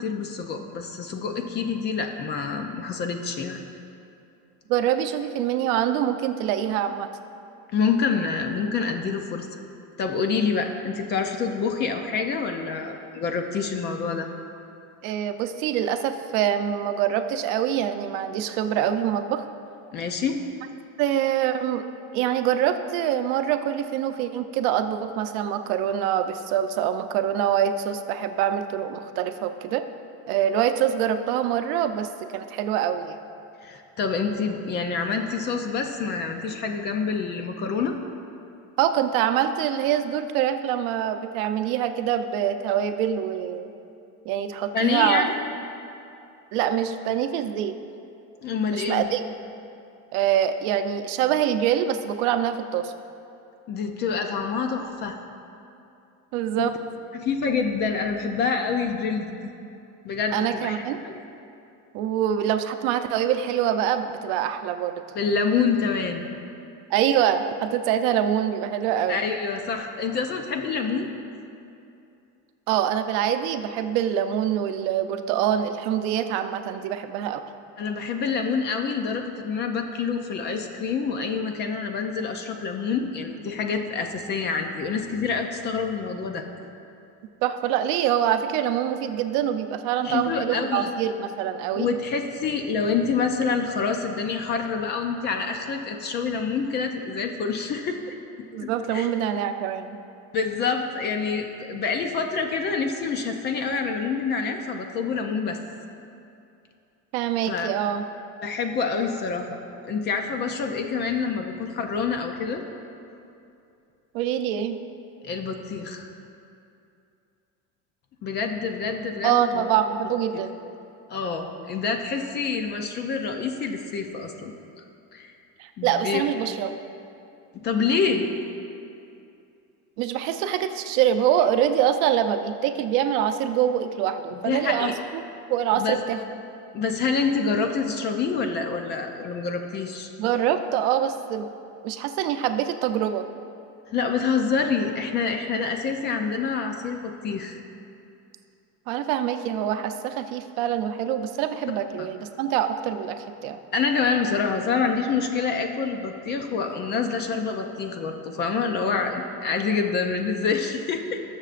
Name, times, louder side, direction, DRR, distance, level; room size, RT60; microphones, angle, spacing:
voice 1, 0.0-3.6 7.7-9.6 10.0-14.3 19.9-20.4 33.6-38.0 44.7-45.4 48.4-49.1 53.7-55.2 56.6-56.7 57.1-59.5 60.0-61.2 65.1-66.3 69.1-71.1 77.8-86.5 90.0-90.9 91.7-98.2 98.6-99.1 100.3-105.6 107.5-107.7 108.4-109.6 109.8-112.6 115.2-116.1 118.2-119.6 121.1-124.5 125.1-125.3 125.8-126.2 127.5-128.3 134.3-134.9 135.7-136.0 136.7-140.1 143.9-147.6 152.0-152.1 153.7-161.2, left 5 dB, 30° left, 5 dB, 0.5 m, -27 dB
voice 2, 4.7-7.1 15.0-19.4 21.0-21.8 22.1-29.8 30.3-33.2 38.8-43.7 44.2-45.2 46.5-47.8 48.7-49.2 50.1-52.9 56.3-56.7 60.3-61.0 61.9-65.0 66.9-69.2 72.7-77.4 87.4-91.9 98.5-100.0 107.1-108.0 114.1-114.8 119.2-120.6 125.6-126.8 130.0-135.2 135.5-136.2 140.2-141.5 141.8-143.2 148.9-153.6, right 10 dB, 75° right, 8 dB, 0.7 m, -25 dB
19.5 x 6.7 x 2.5 m, 2.6 s
cardioid pair, 170°, 34 cm